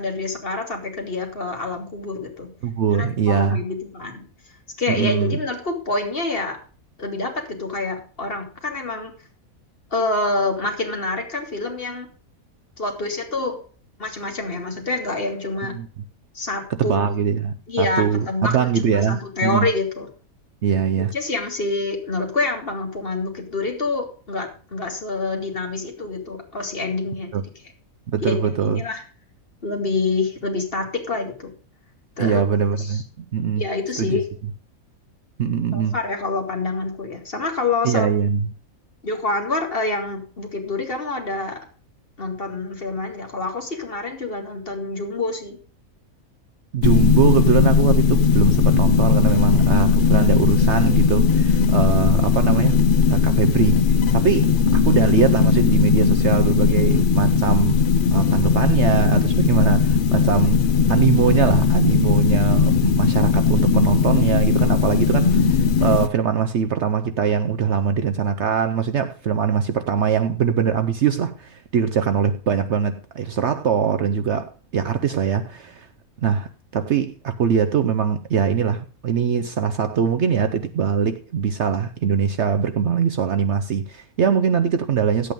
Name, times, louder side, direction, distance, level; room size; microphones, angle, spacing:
voice 1, 0.0-2.5 2.9-4.2 4.8-6.6 7.0-9.1 9.9-12.1 12.8-13.6 14.0-15.8 16.3-17.2 17.7-20.1 21.1-27.3 28.2-29.0 29.6-31.5 32.2-32.4 32.8-33.0 33.6-34.3 35.7-38.1 39.0-41.6 42.2-45.6, left 3 dB, 40° left, 2.3 m, -26 dB
voice 2, 2.6-3.6 4.9-5.4 15.7-15.9 16.7-19.7 20.6-21.1 27.3-27.4 28.1-28.8 32.2-33.6 34.0-34.2 35.4-36.0 37.8-38.5 46.7-52.8 53.1-57.8 58.1-60.6 60.9-75.9 76.2-85.3, right 7 dB, 60° right, 0.9 m, -22 dB
sound 1, 46.8-66.1, left 6 dB, 60° left, 0.5 m, -18 dB
10.5 x 8.3 x 5.2 m
omnidirectional pair, 1.5 m